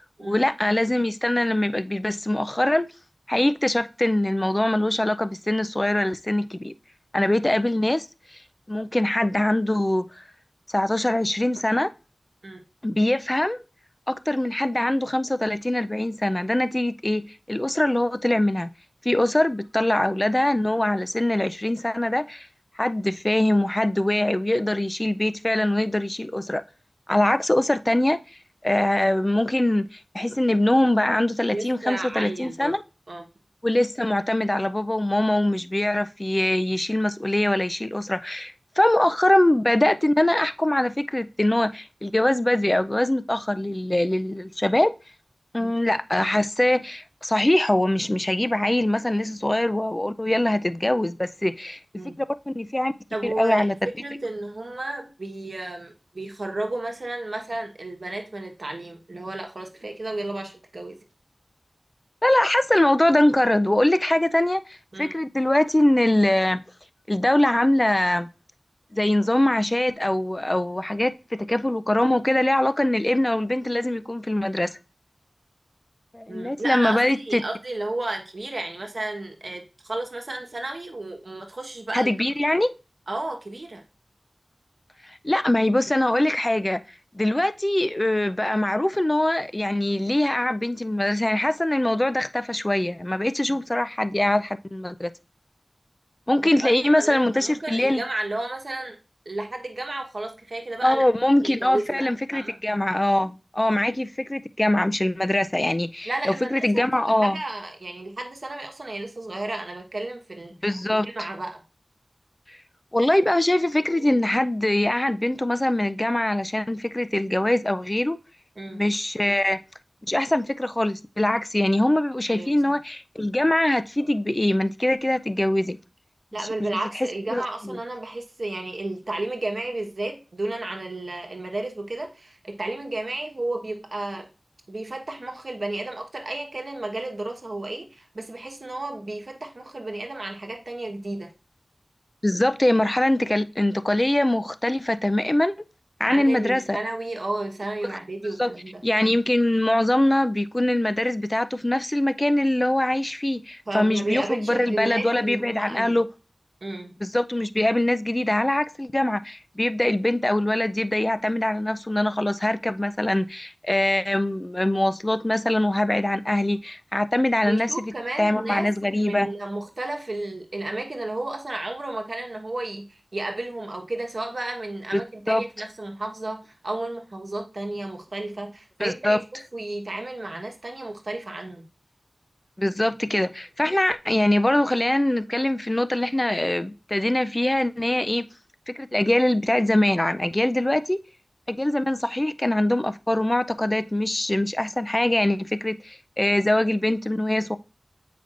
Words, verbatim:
ولا لازم يستنى لما يبقى كبير. بس مؤخرا حقيقي اكتشفت ان الموضوع ملوش علاقة بالسن الصغير ولا السن الكبير. انا بقيت اقابل ناس، ممكن حد عنده تسعتاشر عشرين سنة مم. بيفهم اكتر من حد عنده خمسة وتلاتين اربعين سنة. ده نتيجة ايه؟ الاسرة اللي هو طلع منها. في اسر بتطلع اولادها ان هو على سن العشرين سنة ده حد فاهم وحد واعي ويقدر يشيل بيت فعلا ويقدر يشيل اسرة، على عكس اسر تانية آه، ممكن بحس ان ابنهم بقى عنده تلاتين لسه خمسة وتلاتين عيل سنة برضه. اه. ولسه معتمد على بابا وماما ومش بيعرف ي- يشيل مسؤولية ولا يشيل أسرة. فمؤخرا بدأت ان انا احكم على فكرة ان هو الجواز بدري او جواز متأخر لل- للشباب. مم، لا حاساه صحيح. هو مش مش هجيب عيل مثلا لسه صغير واقول له يلا هتتجوز، بس مم. الفكرة برضه ان في عامل طب كبير قوي على تربية. وفكرة ان هما بي بيخرجوا مثلا مثلا البنات من التعليم، اللي هو لا خلاص كفاية كده ويلا بقى عشان تتجوزي. حاسه الموضوع ده انقرض. واقول لك حاجه تانية، مم. فكره دلوقتي ان ال- الدوله عامله زي نظام معاشات او او حاجات في تكافل وكرامه وكده، ليها علاقه ان الابن او البنت لازم يكون في المدرسه. مم. الناس لا لما انا بدات قصدي تت- قصدي اللي هو كبيرة، يعني مثلا آه، تخلص مثلا ثانوي وما تخشش بقى حد كبير الجامعة. يعني. اه كبيرة. لا ما هي بص انا هقول لك حاجه. دلوقتي آه، بقى معروف ان هو يعني ليه هقعد بنتي من المدرسه. يعني حاسه ان الموضوع ده اختفى شويه، ما بقتش اشوف بصراحه حد يقعد حد من المدرسة. ممكن تلاقيه بغض مثلا النظر منتشر في ممكن اللي هي الجامعة اللي هو مثلا لحد الجامعة وخلاص كفاية كده بقى، لا اه ممكن اه تتجوزي فعلا بقى، فكرة فاهمة؟ الجامعة. اه اه معاكي في فكرة الجامعة مش المدرسة يعني. لا لا، لو فكرة المدرسة الجامعة هتبقى حاجة اه يعني لحد ثانوي أصلا هي لسه صغيرة، أنا بتكلم في ال- في بالظبط. الجامعة بقى. والله بقى شايفة فكرة ان حد يقعد بنته مثلا من الجامعة علشان فكرة الجواز او غيره امم. مش مش احسن فكرة خالص. بالعكس يعني هم بيبقوا أيوه شايفين ان هو صح. الجامعة هتفيدك بايه، ما انت كده كده هتتجوزي. لا مش بل مش بالعكس، بتتحسب كده الجامعة أصلا خالص. أنا بحس يعني التعليم الجامعي بالذات دونا عن ال- المدارس وكده. التعليم الجامعي هو بيبقى بيفتح مخ البني آدم أكتر، أيا كان المجال الدراسة هو إيه، بس بحس إن هو بيفتح مخ البني آدم عن حاجات تانية جديدة بالظبط. هي مرحلة انتقال- انتقالية مختلفة تماما عن عن المدرسة. الثانوي. اه ثانوي وإعدادي بالظبط. والكلام ده. يعني يمكن معظمنا بيكون المدارس بتاعته في نفس المكان اللي هو عايش فيه، فما فمش بيخرج بيقابلش بره البلد الناس ولا اللي بيبعد هم عن أهله. اهله. امم. بالظبط. ومش بيقابل ناس جديدة، على عكس الجامعة. بيبدأ البنت أو الولد يبدأ يعتمد على نفسه، إن أنا خلاص هركب مثلا آم، مواصلات مثلا وهبعد عن أهلي. هعتمد على نفسي ويشوف في التعامل كمان مع ناس ناس غريبة. من مختلف ال- الأماكن اللي هو أصلا عمره ما كان إن هو ي- يقابلهم أو كده، سواء بقى من أماكن تانية في بالظبط. نفس المحافظة أو من محافظات تانية مختلفة، فيبدأ بالظبط. يشوف ويتعامل مع ناس تانية مختلفة عنه. بالظبط كده. فاحنا يعني برضو خلينا نتكلم في النقطة اللي احنا آه، ابتدينا فيها، ان هي ايه فكرة الاجيال اللي بتاعت زمان عن اجيال دلوقتي. اجيال زمان صحيح كان عندهم افكار ومعتقدات مش مش احسن حاجة. يعني فكرة آه، زواج البنت من وهي صغيرة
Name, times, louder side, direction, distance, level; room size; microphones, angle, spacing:
voice 1, 0.2-2.9 3.3-6.7 7.1-8.1 8.3-8.4 8.7-10.2 10.7-11.9 12.8-13.6 14.1-18.7 19.0-22.5 22.8-26.6 27.1-28.2 28.6-32.8 33.6-44.9 45.5-51.8 52.2-52.9 53.2-53.7 62.2-66.6 67.1-68.3 68.9-74.7 76.1-77.4 81.9-82.7 85.1-86.8 87.1-95.1 96.3-98.0 100.8-107.4 110.6-111.1 112.9-118.2 118.7-119.6 120.1-125.8 126.9-127.8 142.2-145.5 146.0-146.8 148.4-148.5 148.8-156.1 157.0-167.7 168.2-169.3 174.9-175.0 175.3-175.4 178.8-179.2 182.6-188.3 188.7-191.0 191.5-197.6, left 1 dB, 25° left, 0.4 m, -23 dB
voice 2, 31.5-32.7 33.1-33.2 45.6-45.7 52.0-52.2 53.1-53.6 54.0-61.0 64.9-65.1 76.3-82.1 83.1-83.8 93.5-93.6 96.4-99.0 99.2-101.0 101.4-102.5 106.0-106.8 107.2-111.6 118.6-118.8 122.3-122.7 126.3-134.3 134.7-141.3 146.0-148.8 153.7-156.0 156.6-156.9 167.4-168.7 169.0-181.6, right 2 dB, 70° right, 1.2 m, -32 dB
8.0 x 5.1 x 2.5 m
wide cardioid pair, 50°, 0 cm